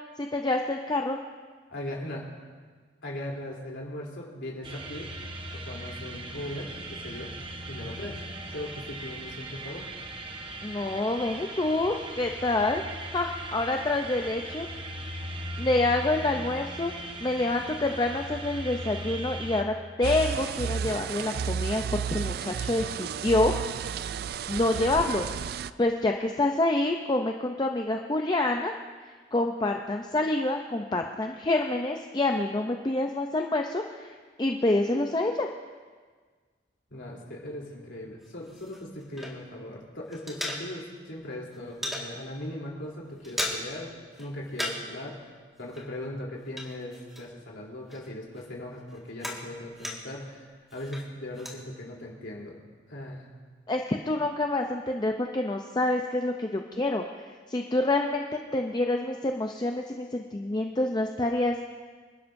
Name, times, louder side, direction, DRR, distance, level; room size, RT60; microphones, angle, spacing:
voice 1, 0.2-1.2 10.6-12.8 13.1-14.7 15.6-16.9 17.2-23.5 24.5-25.3 25.8-28.7 29.3-35.5 53.7-57.0 57.5-61.6, left 2 dB, 25° left, 3 dB, 0.5 m, -27 dB
voice 2, 1.7-2.3 3.0-5.1 5.5-7.3 7.7-8.2 8.5-9.9 36.9-43.9 44.2-45.3 45.6-50.4 50.7-52.5 52.9-53.2, left 1 dB, 80° left, -3 dB, 3.3 m, -39 dB
sound 1, 4.6-19.6, right 1 dB, 25° right, 0.9 m, -39 dB
sound 2, 20.0-25.7, right 7 dB, 55° right, 0.3 m, -32 dB
sound 3, 38.2-39.7 39.9-41.1 41.3-42.1 42.5-42.7 43.0-43.8 44.1-45.0 45.2-47.6 47.9-50.2 50.7-51.6, left 1 dB, ahead, 1.8 m, -37 dB
25.5 x 11.5 x 2.6 m, 1.5 s
head